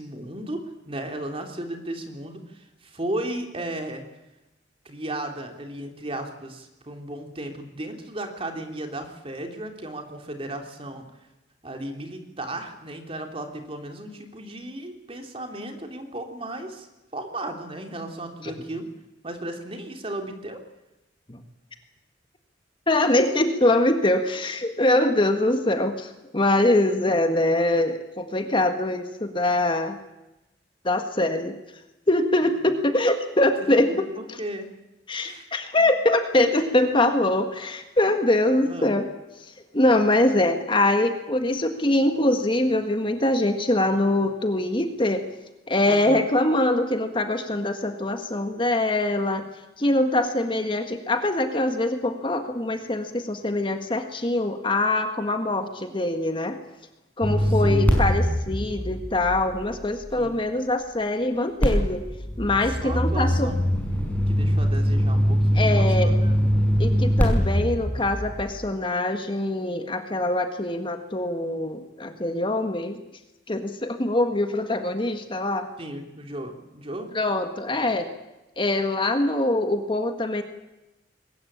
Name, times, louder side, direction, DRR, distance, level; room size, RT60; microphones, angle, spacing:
voice 1, 0.0-4.0 4.8-11.1 11.6-16.9 17.1-18.9 19.2-20.6 33.7-34.7 35.2-35.5 38.6-39.0 45.8-46.3 57.4-58.0 60.2-60.4 62.6-63.7 64.3-66.5 75.8-77.1, right 1 dB, 30° right, 4 dB, 3.1 m, -35 dB
voice 2, 22.9-30.0 30.8-31.5 32.1-33.9 35.1-39.1 39.7-45.3 45.7-49.5 49.8-56.6 57.2-62.1 62.4-63.5 65.5-66.1 66.8-73.0 73.5-75.7 77.1-78.1 78.6-80.4, left 1 dB, 30° left, 7 dB, 1.7 m, -23 dB
sound 1, 57.2-60.4 61.6-68.5, equal, 10° left, 5.5 m, -22 dB
22.0 x 20.0 x 8.7 m, 0.97 s
head